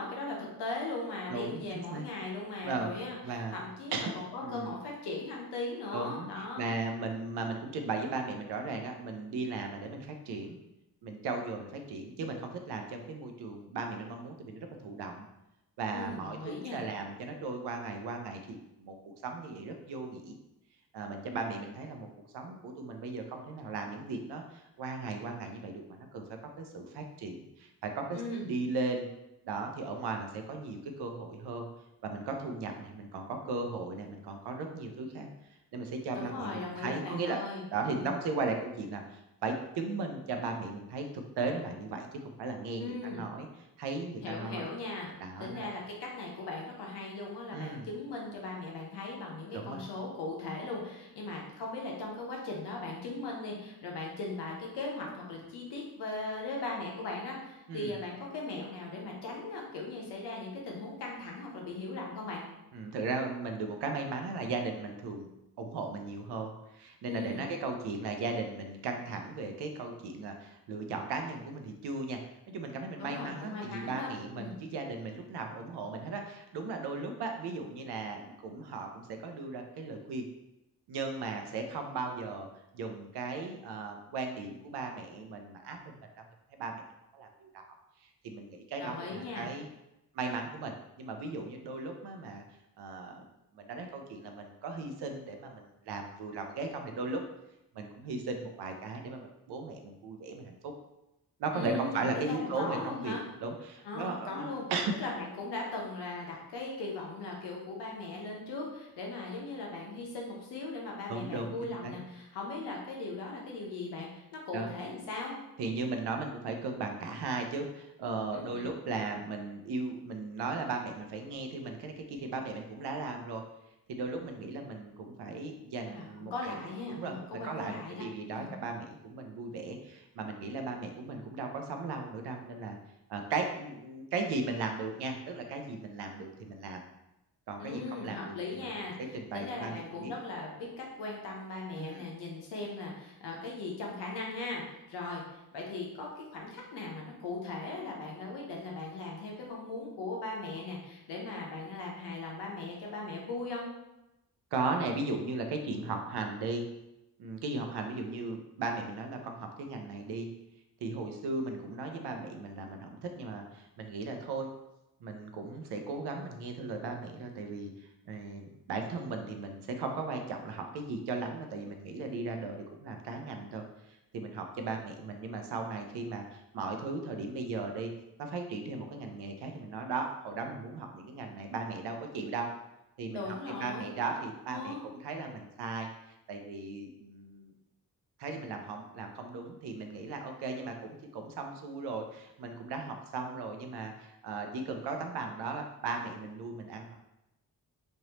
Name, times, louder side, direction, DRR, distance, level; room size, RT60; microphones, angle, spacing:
voice 1, 0.0-6.6 15.9-16.8 28.1-28.6 36.1-38.1 42.8-43.2 44.2-45.1 45.4-62.4 67.1-67.5 73.0-74.1 74.4-74.6 88.8-89.5 101.5-103.2 103.8-104.6 105.0-115.3 118.3-118.7 125.9-128.0 128.3-128.5 137.6-138.9 139.3-144.6 144.9-153.7 183.1-184.0 184.5-184.8, left 3 dB, 90° left, -1 dB, 0.8 m, -39 dB
voice 2, 1.3-2.1 2.6-3.6 3.9-4.1 4.4-4.7 5.9-10.6 11.0-15.3 15.8-20.4 20.9-22.1 22.3-26.2 26.6-28.2 28.5-29.1 29.4-31.7 32.0-35.3 35.7-37.4 37.7-43.5 43.8-44.7 45.2-45.7 47.5-47.9 49.5-49.8 57.7-57.9 62.7-65.3 65.6-72.2 72.5-80.3 80.9-82.5 82.7-86.8 87.1-87.6 88.0-89.7 90.1-92.4 92.8-93.2 93.5-97.2 97.7-100.7 101.4-104.9 111.1-111.9 114.5-114.7 115.6-123.4 123.9-127.1 127.4-132.8 133.1-136.8 137.5-138.7 139.1-140.1 141.8-142.1 154.5-156.7 157.2-160.3 160.8-164.5 165.0-177.9 178.2-182.5 183.0-183.2 183.6-185.9 186.3-187.5 188.2-196.9, right 3 dB, 80° right, 5 dB, 0.6 m, -37 dB
3.2 x 2.6 x 2.9 m, 0.91 s
supercardioid pair, 50°, 40 cm